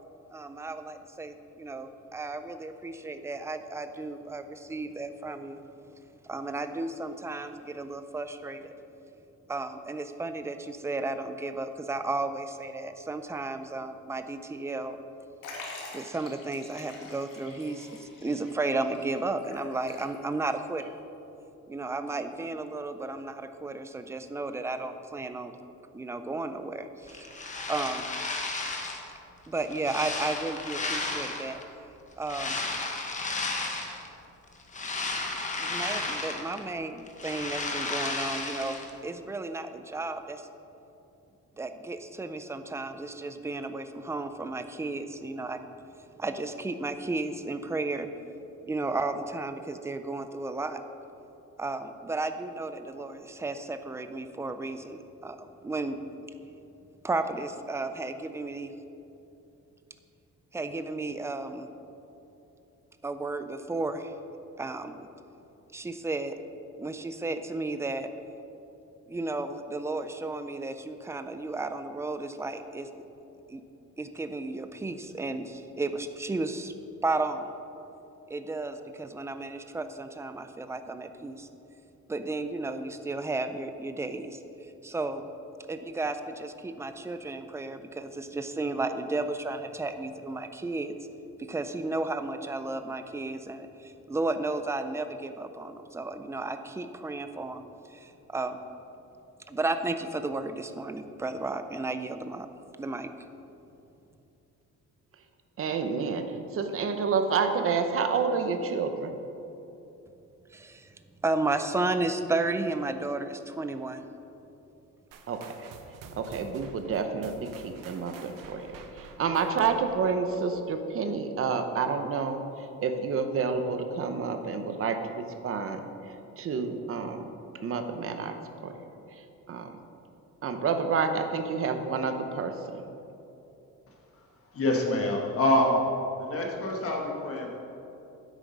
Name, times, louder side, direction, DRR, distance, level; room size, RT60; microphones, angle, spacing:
voice 1, 0.3-5.6 6.2-8.7 9.5-15.0 15.9-21.0 21.7-25.5 25.9-27.3 27.7-28.0 29.5-31.6 32.2-32.6 35.6-40.5 41.6-45.6 46.2-48.1 48.7-50.8 51.6-55.4 55.6-56.0 57.0-58.7 60.5-61.7 63.0-64.1 64.6-65.1 65.7-66.4 66.8-68.1 69.1-72.9 73.5-73.6 74.0-76.7 77.0-77.5 78.3-81.5 82.1-85.3 85.7-91.0 91.5-97.6 97.9-98.6 99.5-102.5 102.8-103.1 110.5-111.0 111.2-114.0, right 2 dB, 10° right, 9 dB, 0.4 m, -33 dB
Liquid, 15.4-20.5 20.8-20.9 21.8-21.9, left 3 dB, 85° left, 2.1 m, -45 dB
sound 1, 27.1-29.1 29.6-31.6 32.2-34.1 34.5-36.7 37.0-38.9, left 3 dB, 25° left, 1.0 m, -33 dB
voice 2, 105.6-109.1 115.3-115.7 116.2-125.8 126.4-127.3 127.6-128.3 128.6-128.7 129.5-129.7 130.4-132.8, right 5 dB, 45° right, 7 dB, 0.8 m, -29 dB
sound 2, 115.1-120.2, right 5 dB, 90° right, 0.9 m, -49 dB
voice 3, 134.5-135.9 136.2-137.6, left 1 dB, 45° left, 1 dB, 1.4 m, -26 dB
9.9 x 8.2 x 5.3 m, 2.9 s
cardioid pair, 160°, 32 cm